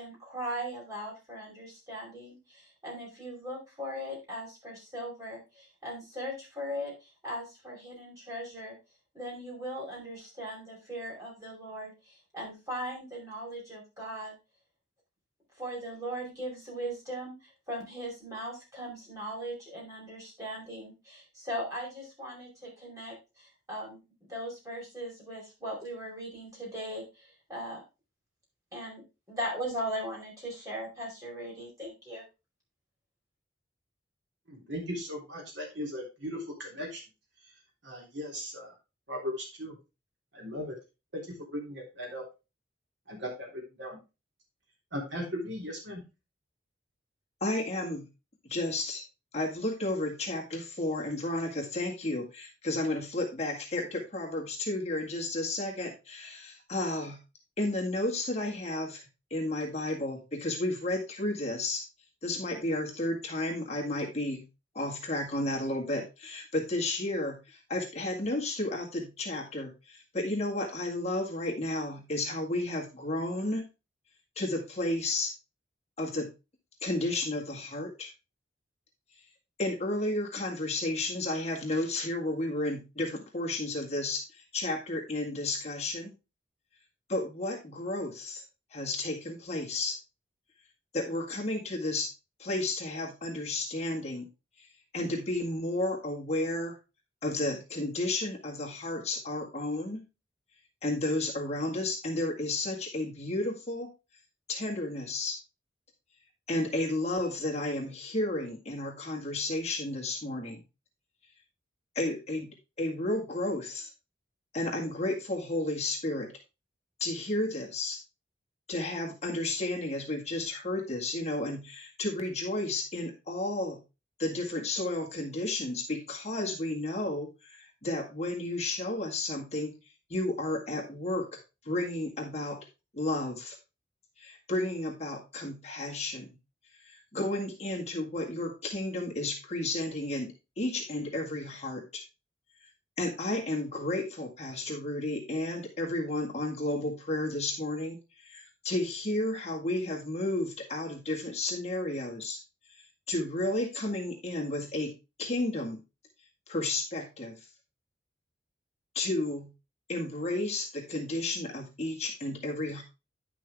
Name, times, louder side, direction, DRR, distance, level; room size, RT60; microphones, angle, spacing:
voice 1, 0.0-8.8 9.1-14.3 15.6-24.0 24.3-27.8 28.7-29.0 29.3-32.2, equal, 20° right, -4 dB, 5.1 m, -39 dB
voice 2, 34.5-37.0 37.8-38.7 39.1-39.8 40.3-40.7 41.1-42.2 43.1-44.0 44.9-46.0, equal, 75° right, 0 dB, 3.4 m, -38 dB
voice 3, 47.4-48.1 48.4-49.0 49.3-57.2 57.6-59.0 59.3-61.8 62.2-64.4 64.7-73.7 74.4-75.3 76.0-76.3 76.8-78.1 79.6-86.1 87.1-88.4 88.7-90.0 90.9-92.1 92.4-94.3 94.6-94.7 94.9-96.8 97.2-100.0 100.8-103.9 104.5-105.4 106.5-110.6 112.0-113.9 114.5-116.3 117.0-118.0 118.7-123.8 124.2-129.7 130.1-131.3 131.7-132.6 132.9-133.6 134.2-136.4 136.8-142.0 143.0-152.4 153.1-154.9 155.2-155.8 156.5-157.5 159.0-159.5 159.9-162.8, left 2 dB, 35° left, 0 dB, 1.8 m, -32 dB
10.5 x 6.1 x 3.5 m, 0.27 s
head